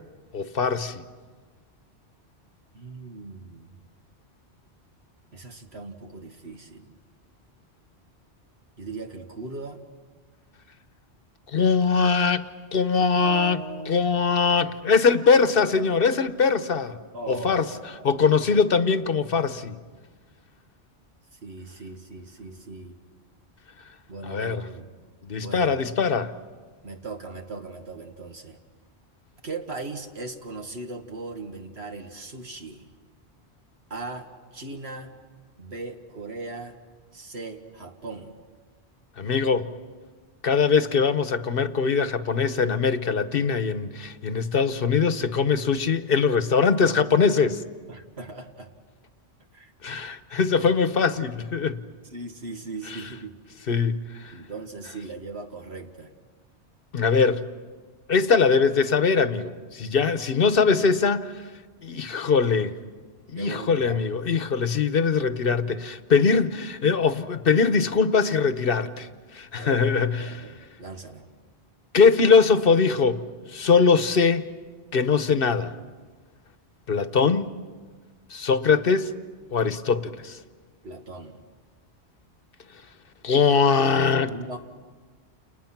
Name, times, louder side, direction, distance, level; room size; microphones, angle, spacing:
voice 1, 0.3-1.0 11.5-17.0 17.3-17.7 18.0-19.8 24.3-24.6 25.3-26.3 39.2-39.7 40.4-47.6 49.8-51.8 53.7-54.0 54.2-54.3 56.9-57.4 58.1-61.3 61.8-62.7 63.3-69.1 69.3-70.4 71.9-73.2 73.5-74.4 74.9-75.7 76.9-77.5 78.3-79.1 79.5-80.4 83.2-84.3, left 5 dB, 60° left, 1.2 m, -22 dB
voice 2, 2.7-3.8 5.3-6.9 8.8-9.8 13.0-14.0 17.1-18.2 21.3-23.0 24.1-24.9 25.4-25.8 26.8-28.6 29.4-32.8 33.9-35.1 35.6-36.8 37.1-38.4 47.9-48.7 49.5-49.7 52.1-53.4 53.7-53.8 54.3-56.1 63.3-64.2 69.6-71.3 80.8-81.4 84.3-84.6, right 3 dB, 70° right, 2.1 m, -39 dB
30.0 x 30.0 x 6.0 m
omnidirectional pair, 1.1 m